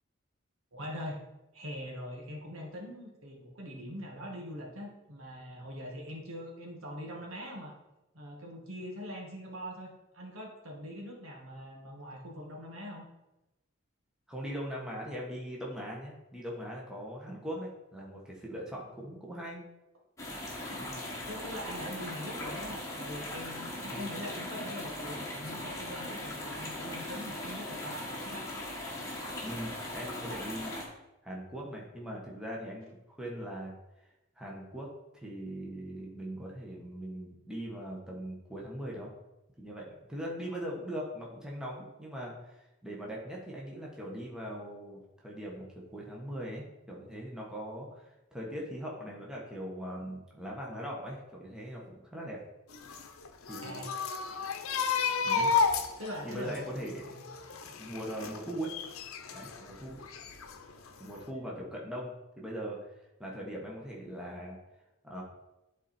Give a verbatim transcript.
Qua đây hè rồi em cũng đang tính tìm một cái địa điểm nào đó đi du lịch á, mà hồi giờ thì em chưa em toàn đi Đông Nam Á không à. Ờ, Campuchia, Thái Lan, Singapore thôi. Anh có từng đi cái nước nào mà mà ngoài khu vực Đông Nam Á không? Không đi Đông Nam Á thì em đi Đông Á nhé. Đi Đông Á là có Hàn Quốc đấy, là một cái sự lựa chọn cũng cũng hay. Tức tức là anh đã đi nhiều nước rồi đó. Tại vì em em nghĩ là em có đi một người bạn mà ở bên đó đó, thì anh cũng đang tính đi nước đó. Ừ, em có thể đi Hàn Quốc này, nhưng mà thực ra thì anh khuyên là Hàn Quốc thì mình có thể mình đi vào tầm cuối tháng mười đó, thì như vậy thực ra đi bây giờ cũng được, nó cũng tránh nóng, nhưng mà để mà đẹp nhất thì anh nghĩ là kiểu đi vào thời điểm là kiểu cuối tháng mười ấy, kiểu như thế thì nó có thời tiết khí hậu này với cả kiểu um, lá vàng lá đỏ ấy, kiểu như thế nó cũng khá là đẹp. thì À, ừ. tức là Thì tức bây giờ là em có thể mùa là mùa thu ấy. Đấy, mùa thu mùa thu và kiểu cận đông thì bây giờ là thời điểm em có thể là ờ,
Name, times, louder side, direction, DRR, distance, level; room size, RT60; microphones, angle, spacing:
voice 1, 0.7-1.2 1.5-7.7 8.1-13.1 20.6-28.5 53.6-53.9 56.0-57.2 57.7-57.9 59.3-59.4, equal, 80° right, 0 dB, 1.8 m, -43 dB
voice 2, 14.3-19.6 23.9-24.1 29.4-30.8 31.2-34.1 34.4-34.9 35.1-39.1 39.6-52.4 53.5-53.8 55.2-55.5 56.2-57.1 57.8-58.7 59.3-60.0 61.0-64.6 65.0-65.2, equal, 5° right, -3 dB, 1.3 m, -40 dB
sound 1, 20.2-30.8, left 1 dB, 15° left, 1.6 m, -39 dB
sound 2, 52.7-59.6 60.0-60.9 61.1-61.3, left 5 dB, 85° left, 0.8 m, -32 dB
11.0 x 4.2 x 4.4 m, 0.96 s
head